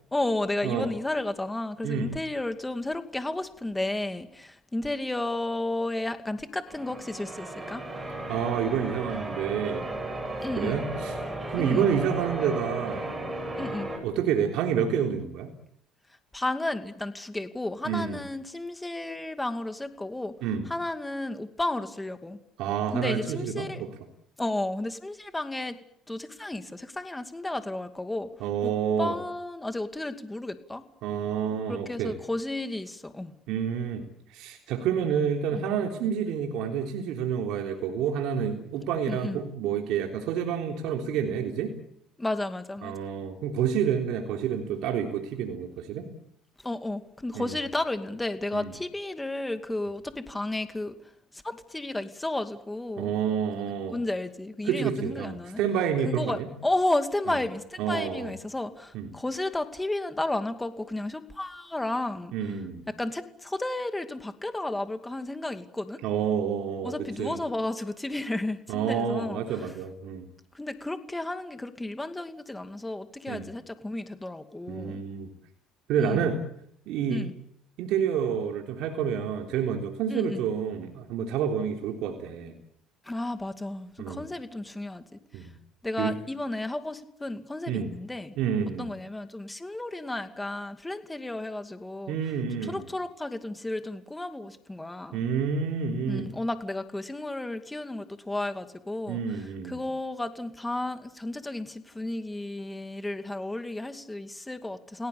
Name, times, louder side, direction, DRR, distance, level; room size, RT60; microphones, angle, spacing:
voice 1, 0.1-7.8 10.4-10.8 11.6-11.9 13.6-13.9 16.3-20.3 20.7-22.4 22.9-23.8 24.4-28.3 28.6-28.7 29.0-30.8 31.7-33.3 35.5-35.6 39.1-39.4 42.2-43.0 46.6-51.0 51.3-53.1 53.9-55.6 56.0-62.3 63.0-66.0 66.8-69.7 70.5-75.0 76.0-76.3 77.1-77.3 80.1-80.4 83.0-85.5 85.8-88.3 88.8-92.2 92.5-95.2 96.1-99.4 99.6-105.1, left 2 dB, 10° left, 8 dB, 2.5 m, -33 dB
voice 2, 1.8-2.2 8.3-9.9 10.6-11.2 11.5-13.2 14.0-15.5 17.9-18.2 20.4-20.7 22.6-23.9 28.4-29.1 31.0-32.2 33.5-41.8 42.8-46.1 47.4-47.5 48.5-48.7 53.0-54.0 54.7-56.5 57.8-58.3 58.9-59.1 62.3-62.8 66.0-67.4 68.7-70.3 73.3-73.5 74.7-75.3 75.9-76.4 76.9-77.3 77.8-82.5 84.0-84.2 85.3-85.5 86.0-86.1 87.7-87.9 88.4-88.9 92.1-92.8 95.1-96.3 99.1-99.8, right 7 dB, 75° right, 3 dB, 3.4 m, -29 dB
Church bell, 6.7-14.0, right 2 dB, 15° right, 7.9 m, -35 dB
29.0 x 18.0 x 8.7 m, 0.73 s
cardioid pair, 110°, 0 cm